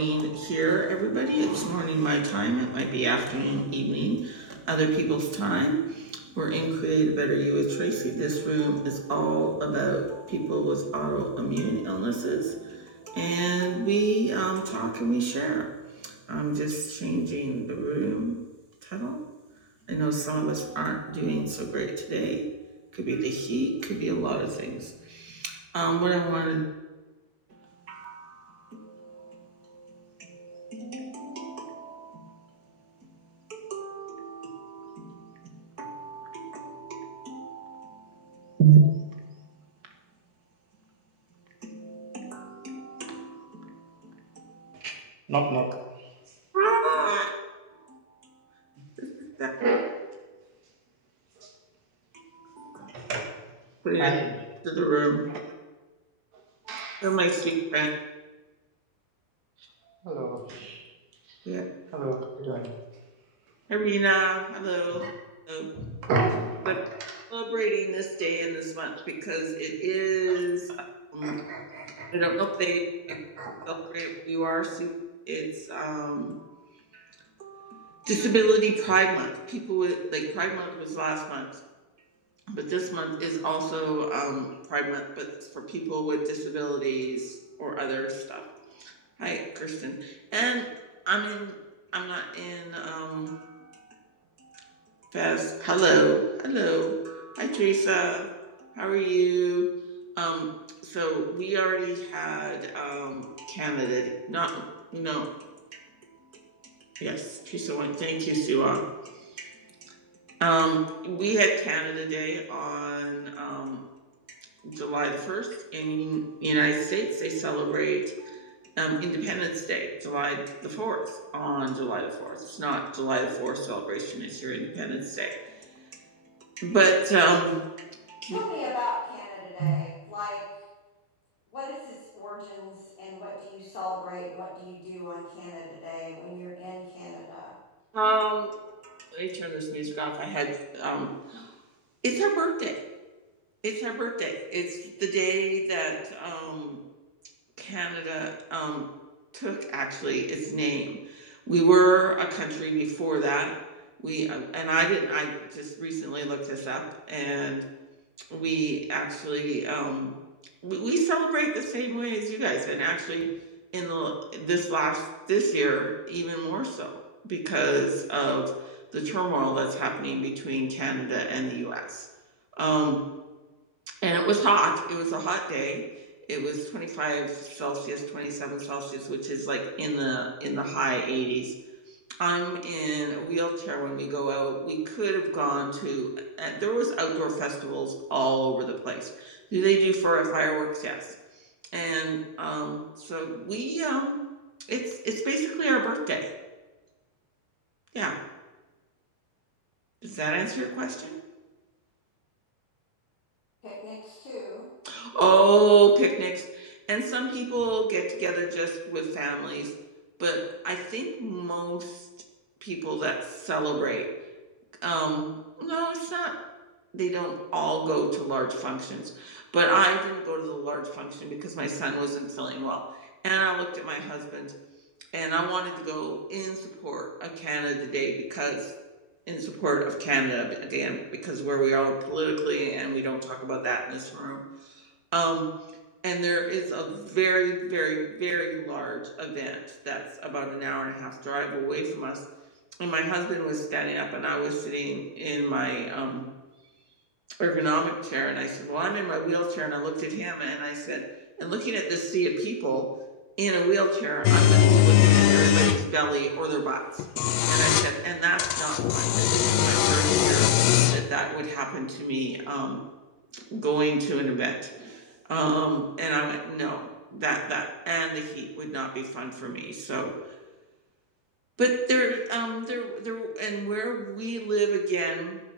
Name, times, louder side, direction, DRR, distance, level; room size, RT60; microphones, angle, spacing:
voice 1, 0.0-18.4 18.8-19.2 19.9-22.5 22.9-26.7 27.9-29.9 30.2-32.4 33.5-38.9 41.6-44.9 46.5-47.3 47.9-48.0 49.0-49.1 49.4-49.5 52.3-52.9 53.8-54.1 54.6-55.2 56.7-57.9 61.5-61.6 63.7-65.1 65.5-65.7 66.7-66.8 67.3-68.9 69.2-70.6 71.1-71.3 72.1-72.8 73.1-73.2 73.7-74.9 75.3-76.5 77.4-81.5 82.5-85.3 85.5-88.4 88.8-88.9 89.2-90.7 91.1-91.5 91.9-93.8 94.5-94.6 95.1-98.3 98.6-99.6 100.2-100.5 100.8-104.6 104.9-105.3 105.7-105.8 107.0-109.5 109.8-109.9 110.4-113.8 114.6-125.8 126.6-128.4 129.6-129.7 137.9-138.6 138.8-140.5 140.7-141.5 142.0-142.7 143.6-146.8 147.6-148.8 149.3-153.5 154.0-156.8 157.1-157.6 158.3-160.1 160.6-163.3 163.7-166.9 167.3-172.1 172.6-173.0 174.0-175.8 176.3-181.5 182.2-186.1 186.4-191.0 191.7-194.2 194.7-196.2 197.9-198.1 200.0-201.2 204.8-209.7 210.2-210.4 210.6-212.1 212.6-214.0 214.8-215.3 215.6-216.3 216.9-222.8 223.2-224.5 225.1-228.7 229.3-234.4 235.1-235.5 236.0-242.2 242.8-246.2 247.4-251.0 251.4-252.8 253.4-257.1 257.5-260.5 260.9-262.8 263.3-266.8 267.1-270.1 271.6-275.4, right 3 dB, 30° right, 3 dB, 1.9 m, -28 dB
voice 2, 45.3-45.7 46.0-46.1 49.6-49.9 51.4-51.5 52.9-53.3 54.0-54.3 56.7-57.1 60.0-60.8 61.4-61.5 61.9-62.8 64.9-65.1 65.7-67.2 70.3-70.4 71.2-72.3 73.4-73.8, right 3 dB, 85° right, 2 dB, 4.8 m, -30 dB
voice 3, 128.3-130.6 131.5-137.5 203.6-204.7, left 2 dB, 45° left, -8 dB, 5.6 m, -37 dB
sound 1, 254.2-255.8 257.0-257.9 258.4-261.1, left 12 dB, 75° left, 2.1 m, -20 dB
17.0 x 10.5 x 7.6 m, 1.2 s
omnidirectional pair, 4.6 m